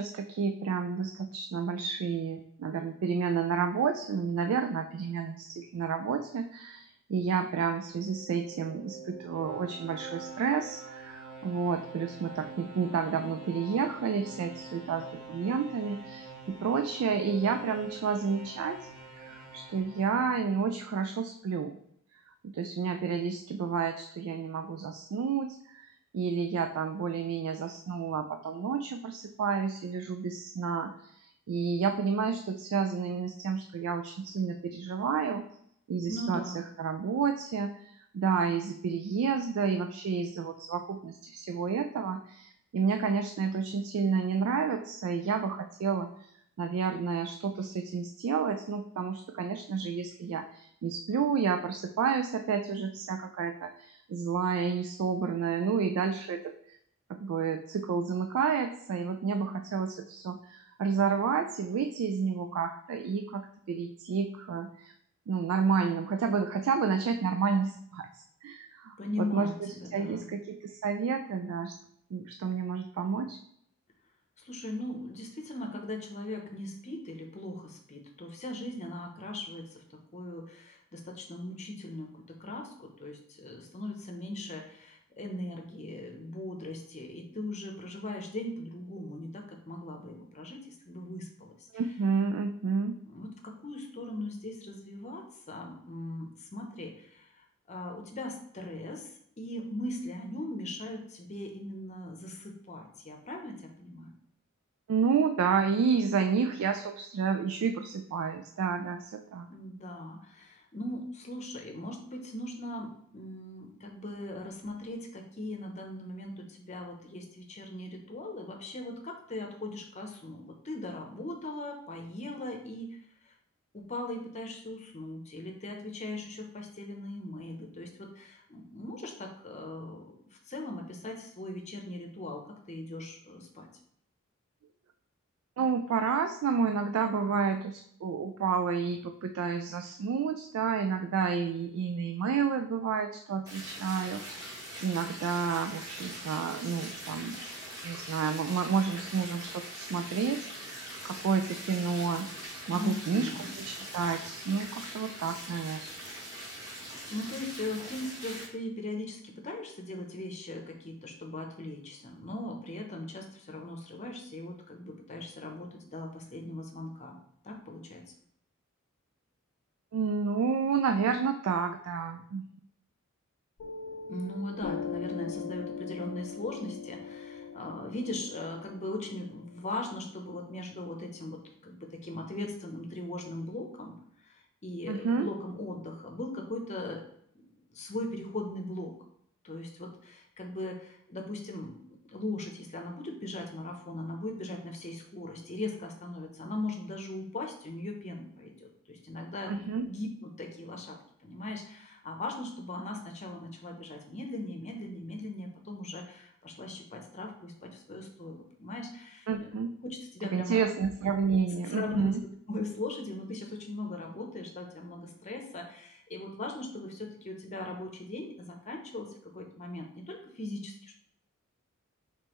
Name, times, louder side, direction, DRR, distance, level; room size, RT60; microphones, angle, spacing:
voice 1, 0.0-18.8 19.2-21.8 22.5-25.9 26.1-35.5 35.9-46.1 46.6-56.8 57.1-64.9 65.3-68.1 68.4-71.7 72.1-73.4 91.7-93.0 104.9-109.5 135.6-144.2 144.8-147.4 147.8-152.3 152.7-153.3 153.6-155.9 169.9-172.5 184.9-185.3 199.5-199.9 209.3-209.8 210.3-212.2, right 6 dB, 80° right, 7 dB, 0.3 m, -30 dB
sound 1, 7.8-20.9, right 4 dB, 40° right, 1.4 m, -46 dB
voice 2, 36.1-36.6 69.0-70.3 74.4-79.8 80.1-82.1 82.4-91.5 93.1-104.1 109.5-123.0 123.3-123.4 123.7-130.1 130.5-133.7 152.7-153.6 157.1-167.2 167.4-168.0 174.1-183.9 184.2-187.1 187.7-188.9 189.4-191.8 192.1-209.5 209.8-210.7 211.7-212.1 212.5-221.0, left 1 dB, 35° left, 3 dB, 0.7 m, -39 dB
sound 2, 143.5-158.4, right 1 dB, 15° right, 1.2 m, -42 dB
Piano, 173.6-180.7, left 6 dB, 80° left, 0.4 m, -40 dB
5.1 x 3.2 x 3.0 m, 0.68 s
head